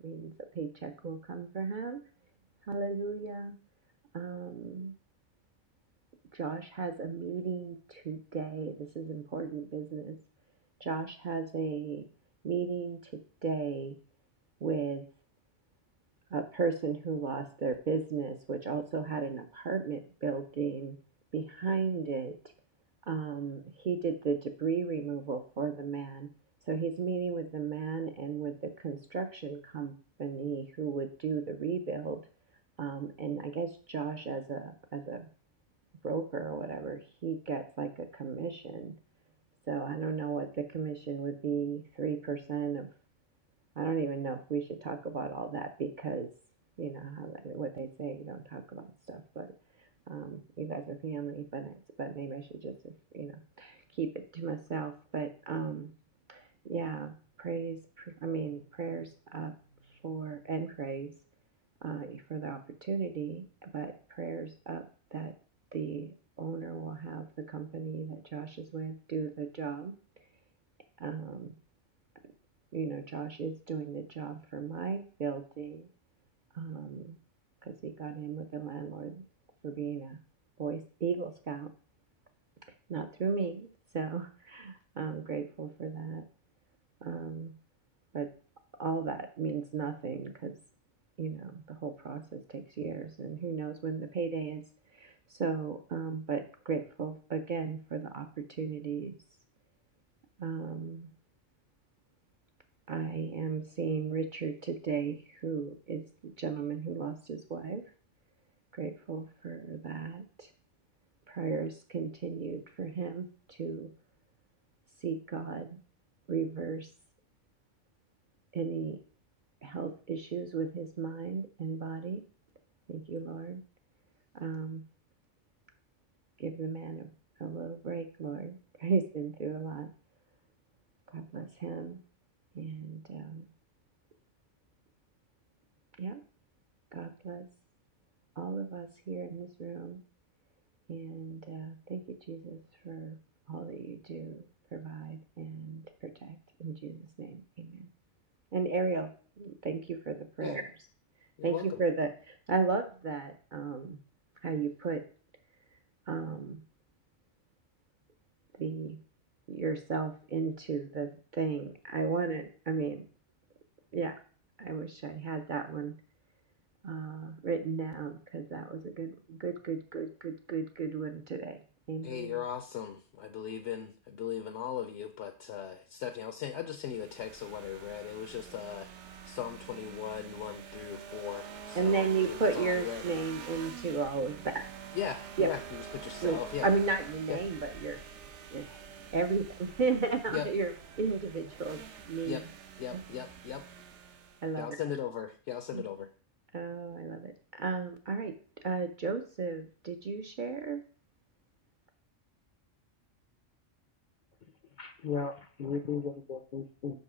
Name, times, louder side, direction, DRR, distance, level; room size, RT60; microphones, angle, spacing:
voice 1, 0.0-2.0 2.6-3.5 4.1-4.9 6.3-10.2 10.8-12.0 12.4-14.0 14.6-15.0 16.3-21.0 21.3-22.3 23.1-26.3 26.7-29.9 30.2-32.2 32.8-35.3 36.0-38.9 39.7-42.9 43.8-46.3 46.8-49.5 49.8-55.9 56.3-59.5 59.9-61.1 61.8-64.9 65.1-65.3 65.7-69.9 71.0-71.5 72.7-75.9 76.5-77.2 77.6-79.2 79.6-80.2 80.6-81.7 82.7-86.2 87.0-87.5 88.1-88.3 88.8-90.6 91.2-94.6 94.9-99.2 100.4-101.1 102.9-107.8 108.7-110.5 111.3-113.9 115.0-115.8 116.3-116.9 118.5-119.0 119.6-122.2 122.9-123.6 124.3-124.8 126.4-127.1 127.4-129.9 131.1-132.0 132.5-133.5 136.0-136.2 136.9-137.5 138.4-140.0 140.9-143.2 143.5-147.9 148.5-149.1 149.4-150.6 151.4-154.0 154.4-155.0 156.1-156.6 158.5-159.0 159.5-163.1 163.9-164.1 164.6-165.9 166.8-172.4 181.7-184.6 185.4-185.5 186.2-188.0 188.5-188.9 189.1-191.8 192.0-192.5 192.9-193.0 194.4-194.8 195.7-195.9 196.5-198.3 198.6-200.8, right 5 dB, 50° right, 5 dB, 0.6 m, -35 dB
voice 2, 172.0-178.9 179.3-183.2 184.9-186.7 190.3-190.5 192.3-192.4 192.8-193.6 194.6-196.1, left 9 dB, 70° left, 8 dB, 0.9 m, -38 dB
sound 1, 176.8-194.6, right 7 dB, 70° right, 0.9 m, -47 dB
voice 3, 204.8-205.3 205.6-206.9, left 6 dB, 55° left, 9 dB, 0.5 m, -35 dB
5.7 x 5.4 x 4.9 m, 0.42 s
omnidirectional pair, 1.3 m